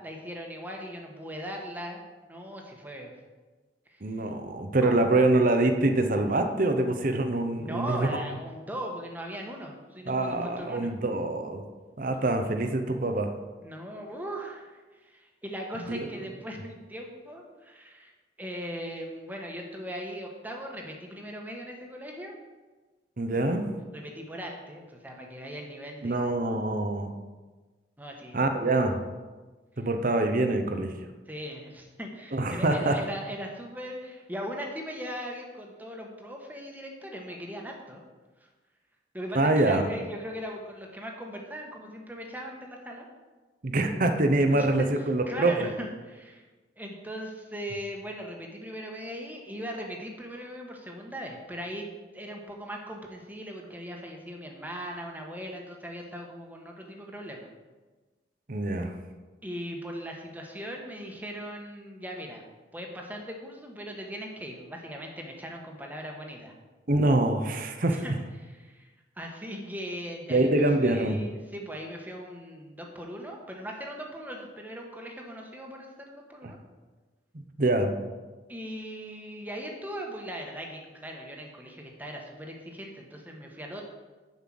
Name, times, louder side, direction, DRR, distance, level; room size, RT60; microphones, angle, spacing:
voice 1, 0.0-3.1 3.9-4.0 4.8-5.1 7.6-10.9 13.6-18.1 18.4-22.3 23.9-26.2 28.0-28.4 31.3-38.0 39.1-43.0 44.5-44.9 45.3-46.4 46.8-57.5 59.4-62.4 62.7-66.5 67.9-68.9 69.2-76.6 78.5-83.8, equal, 10° right, 0 dB, 1.2 m, -39 dB
voice 2, 4.0-8.2 10.1-11.6 12.0-13.3 15.9-16.1 23.2-23.7 26.0-27.1 28.3-29.0 29.8-30.9 32.3-33.0 39.3-39.9 43.6-45.7 58.5-58.9 66.9-68.0 70.3-71.2 76.4-76.6 77.3-77.9, right 2 dB, 50° right, 6 dB, 0.8 m, -25 dB
7.3 x 5.6 x 7.6 m, 1.3 s
head